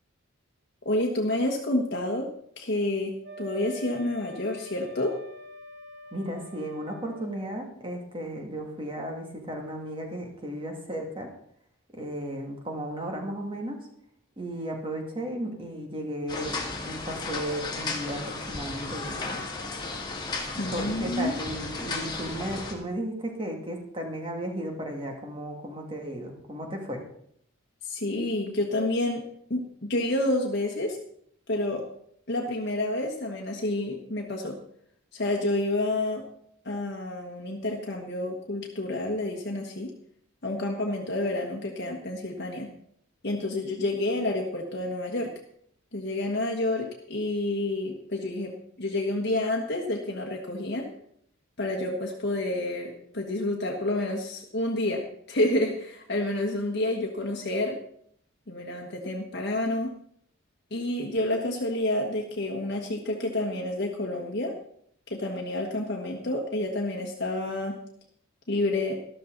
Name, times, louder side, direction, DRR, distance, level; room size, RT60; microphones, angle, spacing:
voice 1, 0.8-2.3 2.6-5.2 20.6-21.3 27.8-29.2 29.5-31.0 31.5-31.8 32.3-34.6 35.1-36.2 36.6-39.9 40.4-42.7 43.2-45.3 45.9-48.5 48.8-50.9 51.6-57.8 58.5-59.9 60.7-64.5 65.1-67.7 68.5-69.0, left 1 dB, 50° left, 0 dB, 1.4 m, -29 dB
Wind instrument woodwind instrument, 3.2-7.5, equal, 80° right, 4.7 m, -44 dB
voice 2, 6.1-11.3 11.9-13.9 14.4-16.6 16.8-19.4 20.7-27.0, right 1 dB, 25° right, 2 dB, 2.4 m, -35 dB
sound 1, 16.3-22.7, left 3 dB, 20° left, 2.1 m, -34 dB
13.0 x 13.0 x 4.0 m, 0.66 s
head